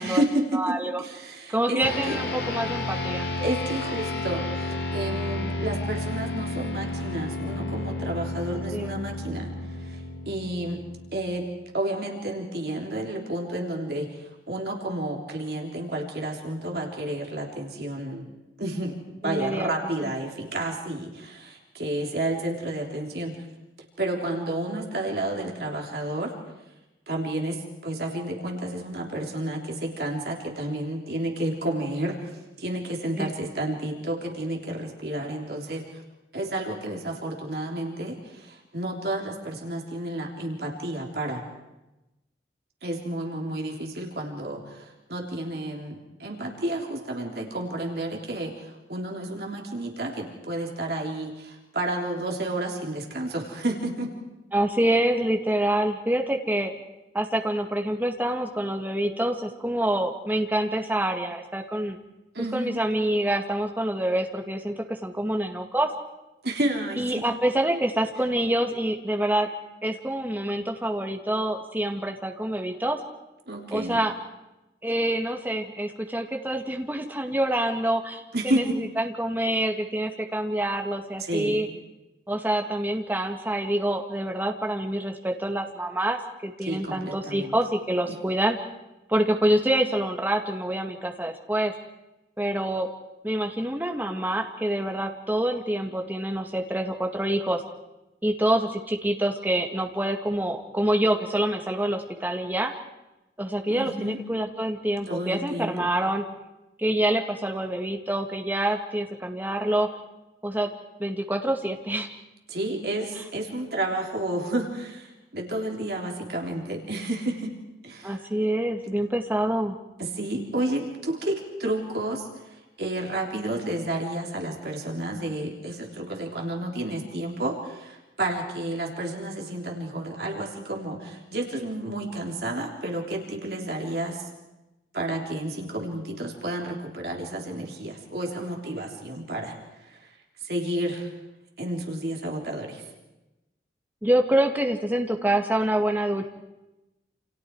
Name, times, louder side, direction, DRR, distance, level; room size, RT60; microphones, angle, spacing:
voice 1, 0.0-2.2 3.4-4.5 4.9-10.0 10.3-10.8 11.1-11.5 11.7-18.3 18.6-19.0 19.2-23.4 24.0-26.3 27.1-32.3 32.6-36.0 36.3-41.4 42.8-54.1 62.3-62.8 66.4-67.2 73.5-74.0 78.3-78.8 81.2-81.6 86.6-87.5 88.1-88.2 103.7-104.2 105.1-105.9 112.5-117.5 117.8-118.2 120.0-134.3 134.9-139.5 139.8-140.0 140.4-141.1 141.6-142.8, right 1 dB, 60° right, 0 dB, 3.5 m, -31 dB
voice 2, 0.5-1.0 1.5-3.3 8.5-9.0 19.2-19.7 20.0-20.1 33.2-33.3 54.5-56.7 57.1-62.0 62.4-65.9 67.0-69.5 69.8-73.0 73.7-74.1 74.8-81.7 82.3-88.6 89.1-91.7 92.4-92.9 93.2-97.6 98.2-102.7 103.4-106.2 106.8-109.9 110.4-110.7 111.0-112.1 118.0-119.8 144.0-146.2, right 1 dB, 10° right, 3 dB, 2.0 m, -26 dB
sound 1, 1.8-11.5, left 2 dB, 65° left, 3.6 m, -32 dB
29.0 x 27.5 x 4.8 m, 0.98 s
head